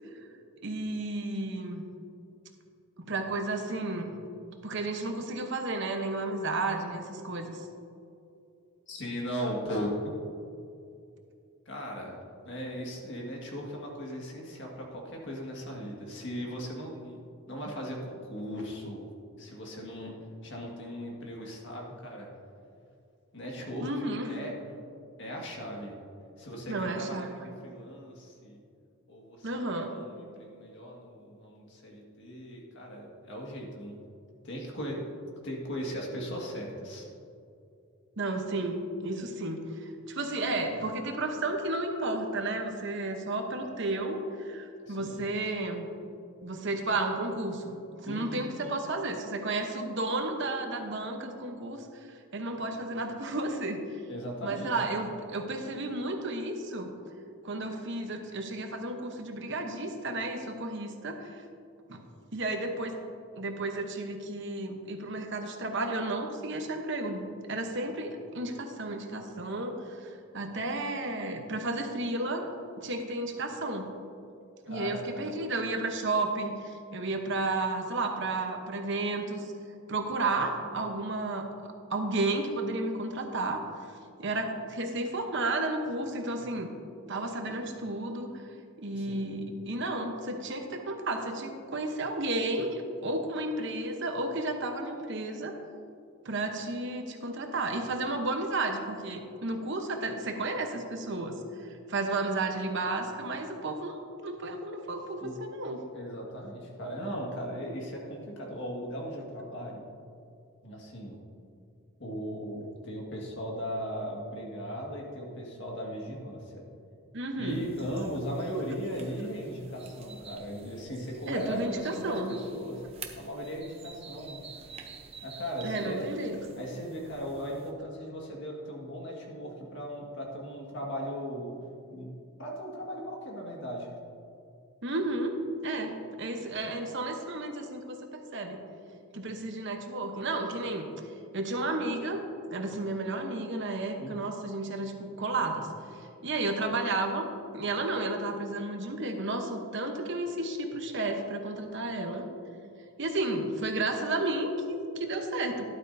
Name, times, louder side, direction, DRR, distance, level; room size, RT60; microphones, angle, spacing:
voice 1, 0.6-1.8 3.1-4.2 4.6-7.6 23.8-24.3 26.7-27.4 29.4-29.9 38.2-45.9 46.4-51.8 52.3-53.8 54.4-56.9 57.4-61.3 61.9-62.0 62.3-63.0 63.4-72.5 72.8-73.9 74.7-79.5 79.9-83.6 84.2-86.7 87.1-88.4 88.8-95.5 96.2-104.0 104.2-105.8 117.1-117.6 121.3-122.4 125.6-126.4 134.8-135.4 135.6-138.0 138.3-138.6 139.1-140.9 141.3-142.2 142.5-145.7 146.0-147.3 147.5-152.3 153.0-155.7, right 2 dB, 55° right, 4 dB, 1.0 m, -32 dB
voice 2, 8.9-10.1 11.7-12.2 12.4-17.2 17.5-19.1 19.4-20.1 20.4-22.3 23.3-24.8 25.2-25.9 26.4-28.6 29.1-34.0 34.4-35.0 35.4-37.1 44.8-45.2 48.1-48.4 54.1-54.8 74.7-75.0 88.9-89.3 105.2-105.3 105.9-109.9 110.6-111.2 112.0-116.6 117.4-122.8 123.2-124.4 125.2-126.0 126.6-131.5 131.9-132.1 132.4-133.9 144.0-144.3, equal, 55° left, -1 dB, 1.9 m, -38 dB
sound 1, 117.5-127.7, right 5 dB, 25° right, 0.7 m, -49 dB
12.5 x 11.5 x 2.7 m, 2.5 s
head